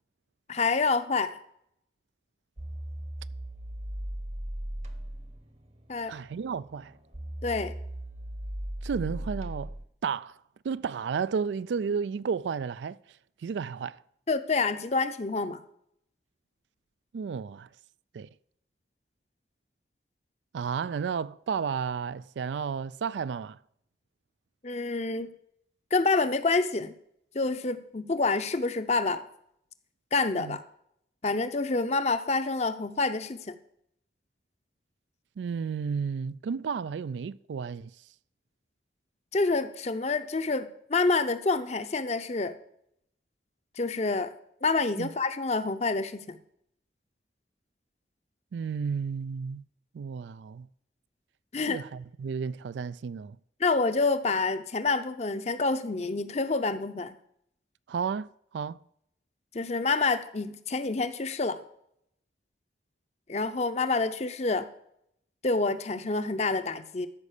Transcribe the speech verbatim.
还要坏，呃，还要坏，对，这能坏到打都打了，都这都已经够坏的了，还比这个还坏。就对啊，极端情况嘛。哇塞！啊，难道爸爸想要杀害妈妈？嗯，跟爸爸没关系，就是不管是不是爸爸干的吧，反正就是妈妈发生了很坏的事情。嗯，跟爸爸又没关系。就是什么，就是妈妈的状态现在是，就是妈妈已经嗯发生了很坏的事情。嗯，哇哦，这还有点挑战性哦。那我就把前半部分先告诉你，你推后半部分。好啊，好，就是妈妈以前几天去世了，然后妈妈的去世对我产生了很大的打击。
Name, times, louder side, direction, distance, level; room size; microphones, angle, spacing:
voice 1, 0.5-1.3 5.9-6.1 7.4-7.7 14.3-15.6 24.6-25.3 25.9-26.9 27.3-29.2 30.1-30.6 31.2-33.5 39.3-42.6 43.8-44.3 44.6-46.4 51.5-51.8 53.6-57.2 59.5-61.6 63.3-64.7 65.4-67.1, left 3 dB, 40° left, 0.6 m, -27 dB
sound 1, 2.6-9.9, right 1 dB, 35° right, 0.9 m, -38 dB
voice 2, 6.1-6.9 8.8-9.7 10.0-10.4 10.6-13.0 13.4-14.0 17.1-17.7 18.1-18.3 20.5-23.6 30.4-30.6 35.4-37.9 45.0-45.1 48.5-49.6 49.9-50.7 51.7-53.4 57.9-58.8, right 6 dB, 90° right, 0.4 m, -32 dB
13.5 x 5.4 x 6.5 m
head